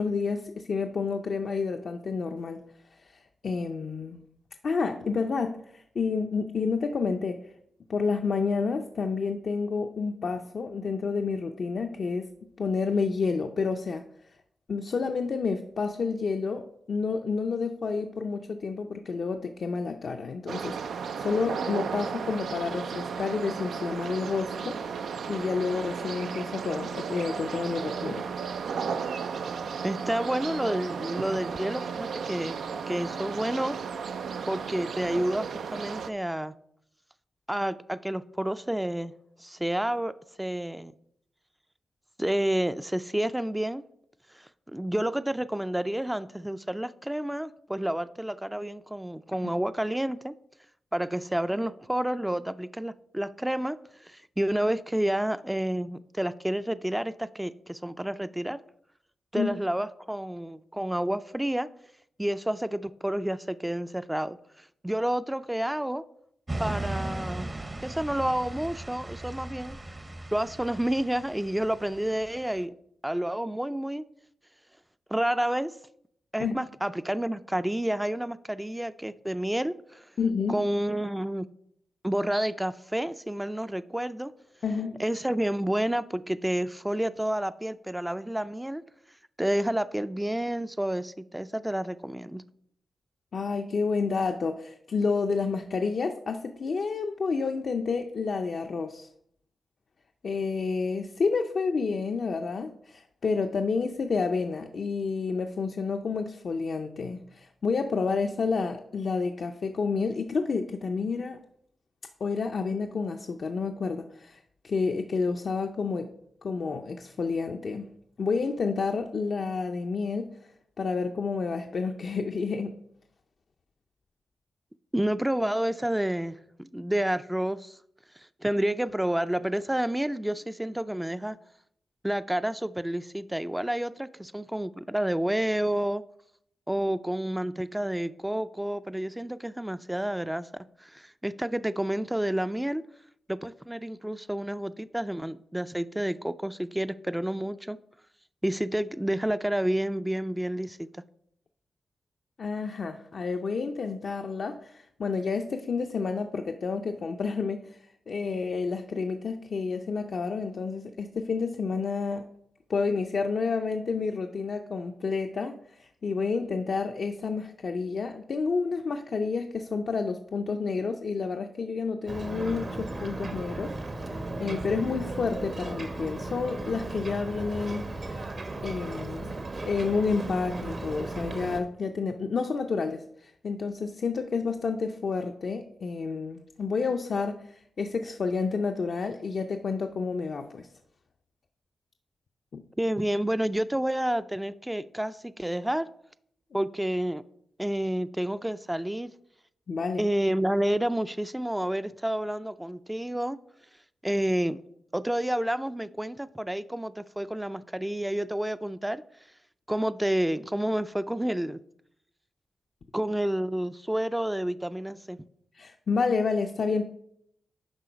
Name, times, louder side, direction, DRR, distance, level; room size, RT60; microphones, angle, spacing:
voice 1, 0.0-2.6 3.1-4.2 4.6-7.4 7.9-12.3 12.6-14.0 14.7-24.8 25.3-28.3 49.4-49.5 59.3-59.5 76.4-76.5 80.2-80.6 84.6-85.0 93.3-99.1 100.2-111.4 112.2-116.1 116.4-117.9 118.2-120.3 120.8-122.7 152.4-157.8 158.1-162.3 162.7-173.8 174.1-178.3 178.6-179.3 179.6-190.7 192.5-192.6 199.7-200.0 215.6-216.9, left 4 dB, 65° left, 3 dB, 0.5 m, -30 dB
sound 1, 20.5-36.1, right 6 dB, 85° right, 0.3 m, -34 dB
voice 2, 29.8-32.6 32.9-33.8 34.5-36.5 37.5-39.1 39.4-40.1 40.4-40.9 42.2-43.8 44.3-50.3 50.9-58.6 59.3-61.7 62.2-66.0 66.6-67.5 67.8-69.8 70.3-72.7 73.0-74.0 75.1-75.8 76.3-80.1 80.5-81.5 82.0-84.3 85.0-88.8 89.4-92.4 124.9-126.4 126.7-127.8 128.2-131.4 132.0-136.0 136.7-140.5 140.8-142.8 143.3-147.8 148.4-151.0 192.8-195.9 196.5-197.2 197.6-199.1 200.0-203.4 204.0-204.6 204.9-209.0 209.7-211.6 212.9-215.2, right 1 dB, 10° right, 13 dB, 0.4 m, -29 dB
sound 2, 66.5-72.6, right 2 dB, 30° right, 0.8 m, -37 dB
Ocean, 172.1-181.6, right 2 dB, 55° right, 1.0 m, -36 dB
10.5 x 3.8 x 5.1 m, 0.70 s
cardioid pair, 55°, 0 cm